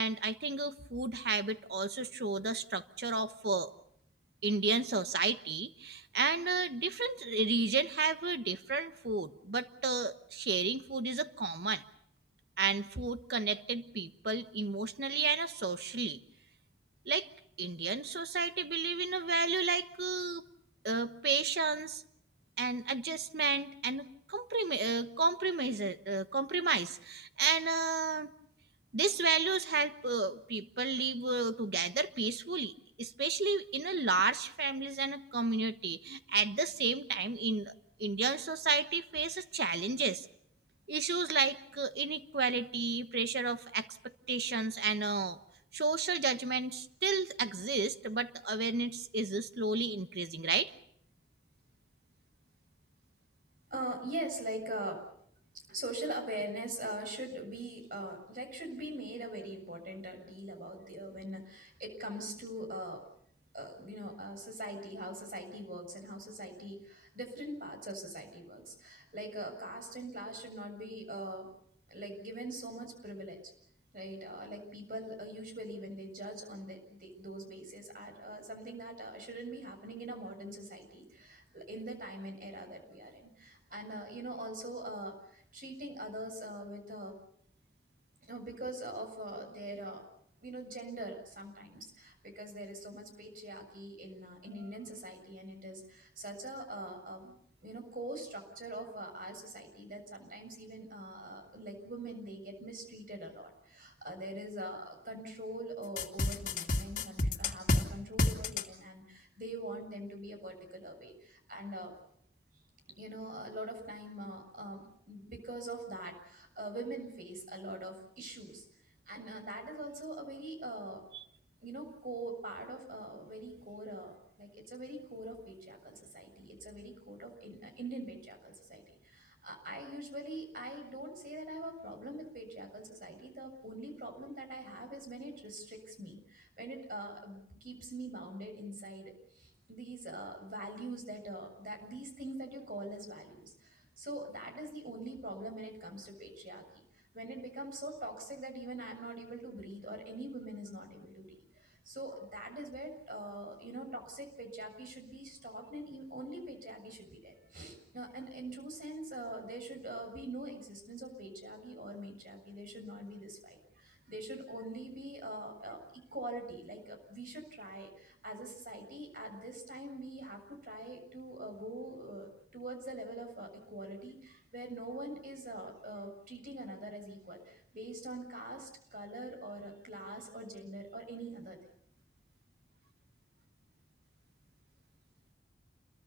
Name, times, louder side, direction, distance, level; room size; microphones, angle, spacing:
voice 1, 0.0-3.7 4.4-11.8 12.6-16.2 17.0-17.3 17.6-20.4 20.8-22.0 22.6-28.3 28.9-32.7 33.0-37.7 38.0-40.2 40.9-43.9 44.3-45.4 45.7-50.7 121.1-121.2, right 4 dB, 70° right, 1.3 m, -32 dB
voice 2, 53.7-55.0 55.5-63.0 63.5-71.5 71.9-73.5 73.9-87.1 88.2-90.0 90.4-97.4 97.6-111.9 112.9-118.7 119.1-121.0 121.6-146.6 146.9-181.6, right 1 dB, 50° right, 7.3 m, -43 dB
sound 1, 106.0-107.8 108.2-108.6, left 2 dB, 45° left, 2.4 m, -29 dB
29.0 x 23.0 x 7.0 m
head